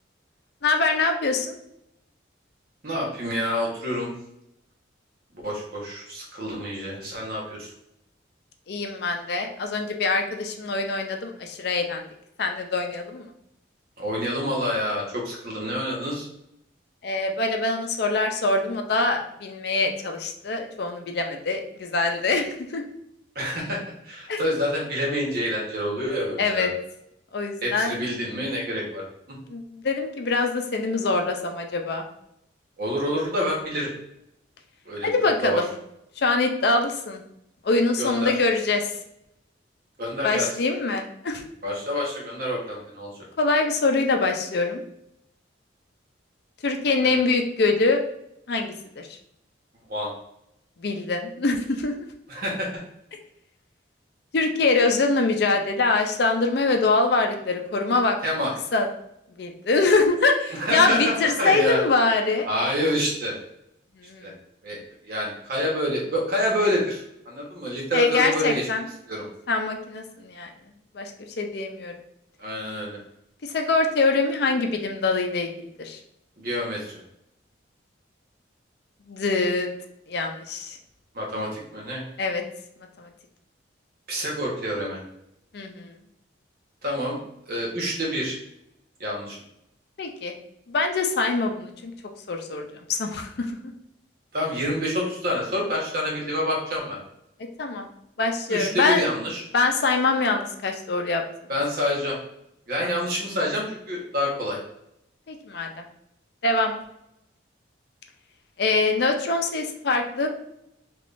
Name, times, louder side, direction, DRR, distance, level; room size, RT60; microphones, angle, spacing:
voice 1, 0.6-1.5 8.7-12.1 12.4-13.3 17.0-22.8 24.3-24.4 26.4-26.7 27.3-28.0 29.5-32.0 35.0-35.7 36.2-37.2 37.6-38.8 40.2-41.4 43.4-44.8 46.6-48.0 48.5-49.1 50.8-51.9 54.3-58.2 58.7-58.9 59.4-62.5 64.0-64.3 67.9-68.9 69.5-70.5 70.9-71.1 71.4-71.9 73.4-75.5 75.8-76.0 79.1-79.7 80.1-80.8 82.2-82.4 83.0-83.1 85.5-85.9 90.0-90.3 90.7-91.9 92.3-92.6 92.9-93.5 97.6-97.9 98.2-99.0 99.5-101.2 102.8-102.9 105.3-105.8 106.4-106.7 108.6-110.4, left 3 dB, 55° left, 4 dB, 0.4 m, -24 dB
voice 2, 2.8-4.1 5.4-7.7 14.0-16.3 23.3-23.8 24.0-26.7 27.6-29.4 32.8-33.9 34.9-35.1 35.4-35.6 38.0-38.3 40.0-40.5 41.6-43.1 47.0-47.2 49.9-50.1 52.3-52.7 58.2-58.5 60.6-61.8 62.5-63.3 64.2-64.3 64.6-64.8 65.1-68.7 69.1-69.2 72.4-73.0 76.4-77.0 81.1-82.1 84.1-85.0 86.8-87.2 87.5-88.4 89.0-89.4 94.3-97.0 98.5-99.4 101.5-102.2 102.7-104.6, equal, 50° right, -2 dB, 1.1 m, -27 dB
3.5 x 3.0 x 2.5 m, 0.79 s
head